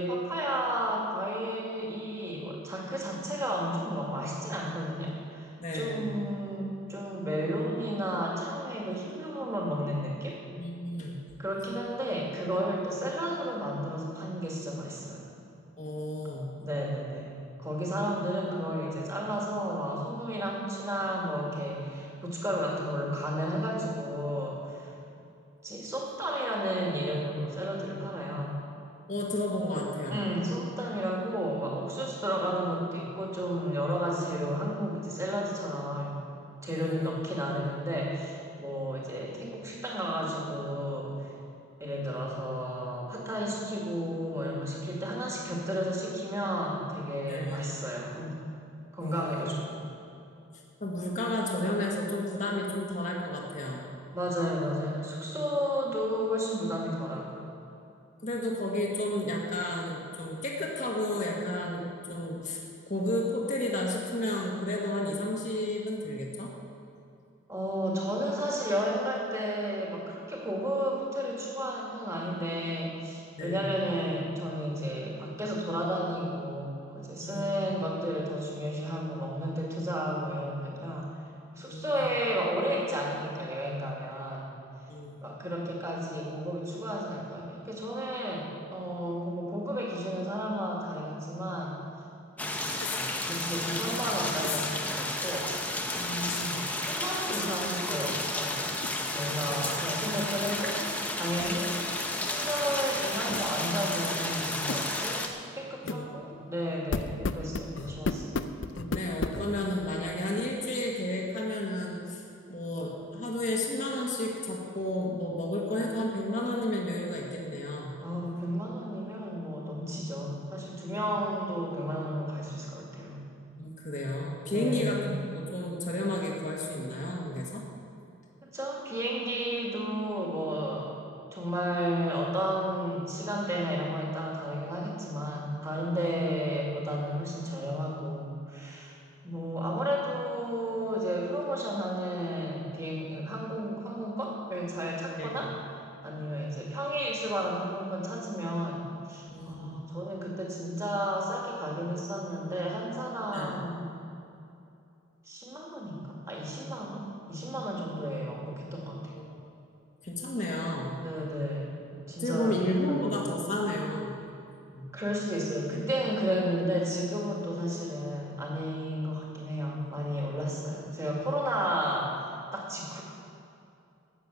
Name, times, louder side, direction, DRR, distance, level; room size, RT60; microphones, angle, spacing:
voice 1, 0.0-10.4 11.4-15.3 16.6-17.3 17.6-25.0 25.6-28.6 30.1-36.2 36.6-41.1 41.8-48.4 48.9-49.9 54.1-57.4 67.5-81.1 81.5-84.5 85.2-91.8 92.4-92.5 93.2-95.5 96.8-101.9 102.2-108.4 118.0-123.2 124.5-125.2 128.4-131.0 131.3-139.0 139.2-145.5 146.0-154.0 155.3-159.0 161.0-161.7 162.1-162.6 162.9-163.2 164.9-172.2 172.5-173.0, equal, 15° right, -3 dB, 2.2 m, -33 dB
voice 2, 5.6-6.2 10.6-11.2 15.8-16.5 24.9-25.0 29.1-30.2 36.7-37.1 47.3-47.6 49.0-49.5 50.8-53.9 58.2-66.5 73.4-73.8 77.2-77.8 81.6-82.1 84.9-85.2 93.6-93.8 95.9-96.7 99.2-99.6 105.8-106.4 108.8-112.2 112.5-117.9 121.2-121.3 123.6-127.6 136.0-136.1 145.2-145.5 149.3-149.8 153.3-153.6 159.1-159.4 160.0-161.0 162.1-164.2 164.7-164.9, left 1 dB, 35° left, -1 dB, 1.6 m, -32 dB
sound 1, 92.4-105.3, left 1 dB, 10° left, 0.8 m, -32 dB
sound 2, 92.8-93.1 94.4-94.8 96.3-96.6 97.3-97.7 98.8-99.0 99.6-99.9 100.2-100.3 101.4-101.6 103.3-103.5 104.7-104.9 105.9-106.0 106.9-109.6, left 4 dB, 70° left, 0.6 m, -34 dB
13.5 x 9.1 x 6.9 m, 2.6 s
head